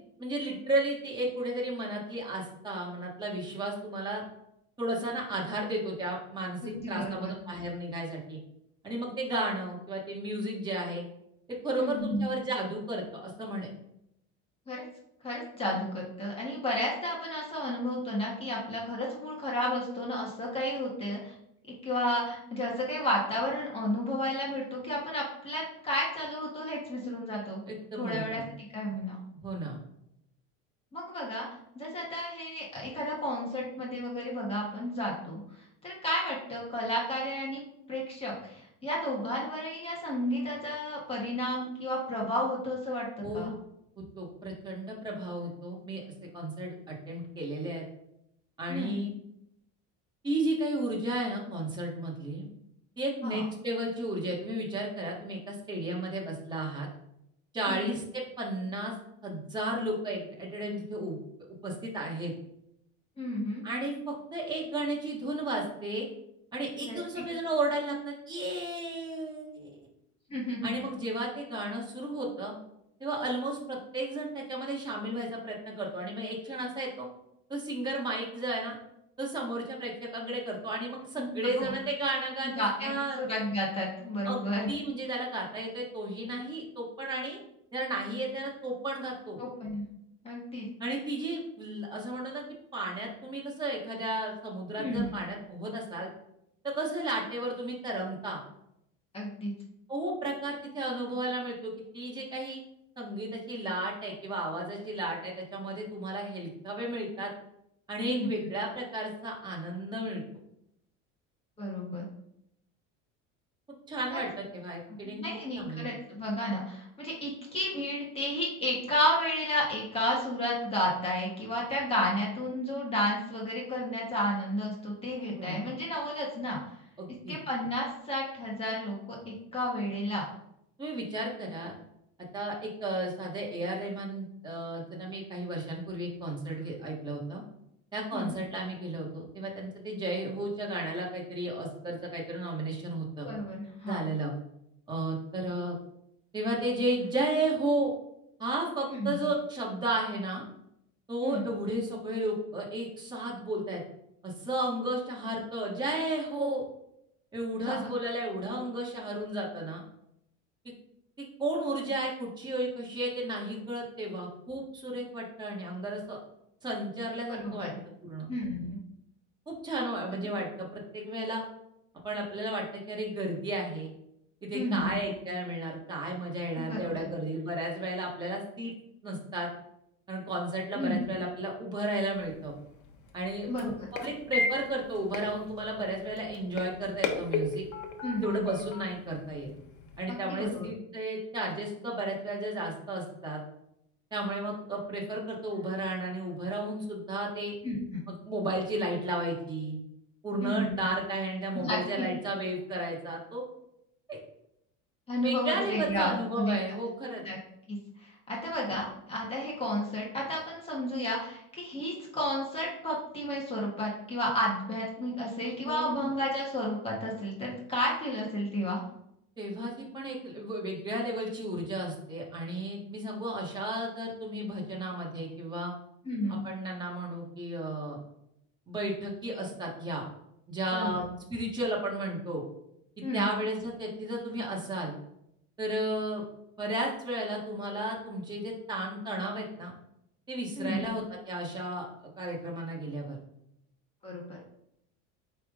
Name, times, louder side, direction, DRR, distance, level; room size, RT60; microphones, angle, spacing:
voice 1, 0.2-4.2 4.8-6.6 6.9-8.4 8.8-11.0 11.6-13.7 27.7-28.4 29.3-29.8 43.2-43.6 44.0-46.0 46.3-47.8 48.6-49.1 50.2-52.5 53.0-56.9 57.5-58.0 58.4-58.9 59.2-61.2 61.6-62.3 63.6-66.1 66.5-69.8 70.6-72.5 73.0-77.1 77.5-78.8 79.2-83.2 84.2-87.4 87.7-89.4 90.8-92.4 92.7-96.1 96.6-98.4 99.9-102.6 103.0-107.3 107.9-110.2 113.9-115.3 115.5-115.9 125.4-125.6 127.0-127.3 130.8-131.7 132.3-137.4 137.9-143.3 143.9-144.3 144.9-145.8 146.3-147.9 148.4-150.4 151.1-153.8 154.2-156.6 157.3-159.8 161.2-166.2 166.6-167.7 168.0-168.3 169.5-171.4 172.0-173.9 174.4-178.7 179.0-179.5 180.1-182.5 183.1-183.5 183.9-187.6 188.2-189.5 190.0-193.4 194.1-197.5 198.1-199.8 200.2-203.4 204.1-204.2 205.2-207.2 215.6-215.9 219.4-225.7 226.3-228.0 228.7-230.0 230.5-231.0 231.3-232.4 233.1-234.9 235.6-236.2 236.6-239.7 240.3-241.9 242.2-243.2, right 1 dB, 15° right, -2 dB, 1.6 m, -33 dB
voice 2, 6.6-7.3 11.8-12.3 14.7-14.8 15.2-21.3 21.8-27.6 28.0-29.2 30.9-31.5 31.7-35.4 35.8-37.6 37.9-43.1 43.3-43.5 48.7-49.0 53.2-53.4 57.7-58.0 63.2-63.6 66.8-67.2 70.3-70.7 81.2-81.7 82.4-84.7 89.4-89.8 90.2-90.7 94.8-95.1 99.1-99.5 108.1-108.3 111.6-112.1 114.1-114.3 115.0-126.6 127.3-129.0 129.3-130.2 138.1-138.3 143.2-144.0 148.9-149.2 151.2-151.4 157.6-157.9 167.3-167.8 168.3-168.8 174.5-175.0 176.6-177.1 180.7-181.1 183.5-183.9 188.0-188.5 190.1-190.7 197.6-198.0 200.4-200.7 201.5-202.1 205.1-206.6 207.2-207.4 207.7-218.8 226.0-226.4 230.7-231.1 233.0-233.3 240.5-240.8 244.0-244.4, equal, 20° left, -2 dB, 1.4 m, -32 dB
sound 1, 182.1-190.0, left 3 dB, 85° left, 1.2 m, -37 dB
9.0 x 3.5 x 3.7 m, 0.78 s
cardioid pair, 150°, 31 cm